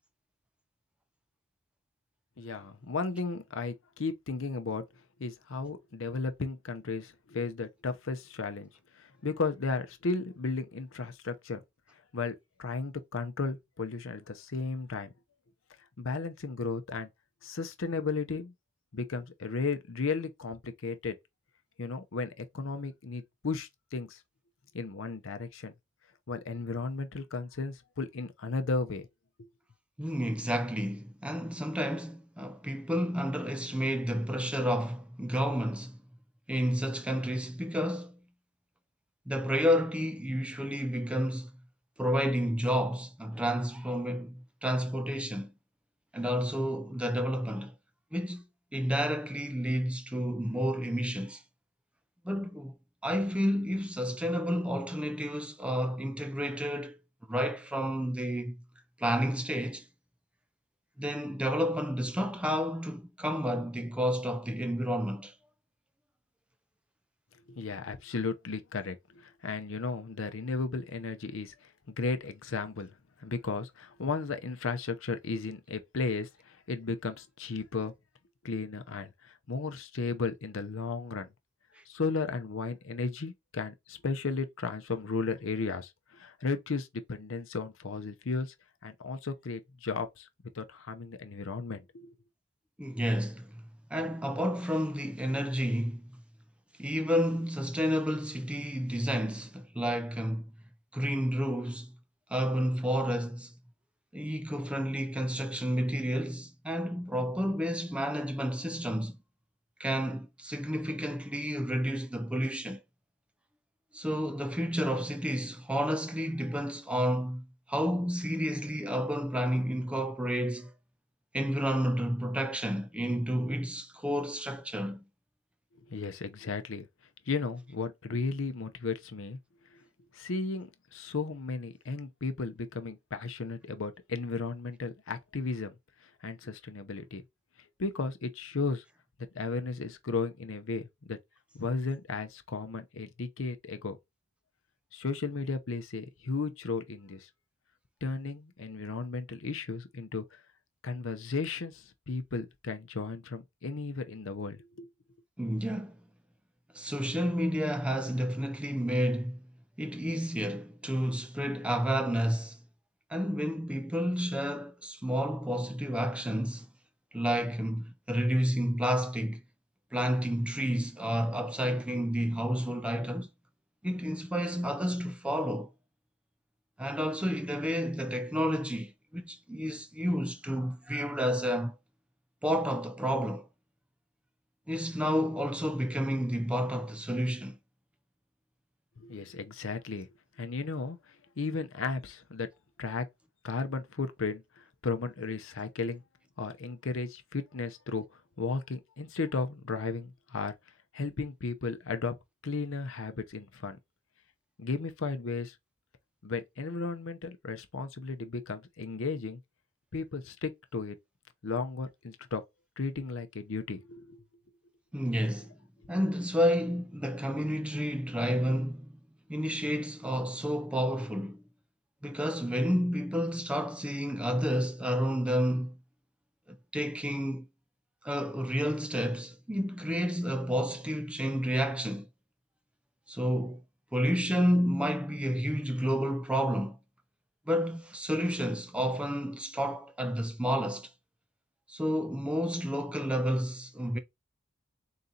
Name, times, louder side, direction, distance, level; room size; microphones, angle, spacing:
voice 1, 2.4-4.8 5.2-8.7 9.0-11.6 12.1-15.1 16.0-17.1 17.4-18.5 18.9-21.1 21.8-24.2 24.7-25.7 26.3-29.1 67.5-71.5 71.9-72.9 73.2-77.9 78.4-79.1 79.5-81.3 81.9-88.5 88.8-90.3 90.5-92.1 125.9-126.9 127.3-129.4 130.1-135.7 136.2-137.2 137.8-138.8 139.3-141.2 141.5-144.0 144.9-147.3 148.0-150.4 150.8-154.9 189.0-190.1 190.4-191.0 191.4-192.5 192.8-193.0 193.4-196.0 196.4-198.0 198.4-200.5 200.9-202.1 202.4-203.8 204.6-205.5 206.2-209.4 209.9-211.0 211.4-212.4 212.8-214.2, left 4 dB, 70° left, 0.6 m, -34 dB
voice 2, 30.0-36.0 36.5-38.2 39.3-41.5 42.0-45.5 46.1-47.7 48.1-48.4 48.7-51.4 52.2-52.8 53.0-57.0 57.3-58.6 59.0-59.9 61.0-65.3 81.8-81.9 92.8-96.1 96.8-100.5 100.9-101.9 102.3-103.5 104.1-109.2 109.8-112.8 113.9-120.7 121.3-125.1 155.4-156.0 156.7-159.4 159.8-162.6 163.1-166.7 167.1-169.4 169.9-173.3 173.8-175.7 176.8-181.8 182.4-183.5 184.7-187.6 214.9-215.5 215.9-218.9 219.3-221.4 222.0-225.8 226.5-227.5 228.0-232.1 233.1-233.6 233.9-236.8 237.5-240.9 241.7-244.0, equal, 5° right, 0.4 m, -30 dB
4.0 x 2.8 x 3.7 m
head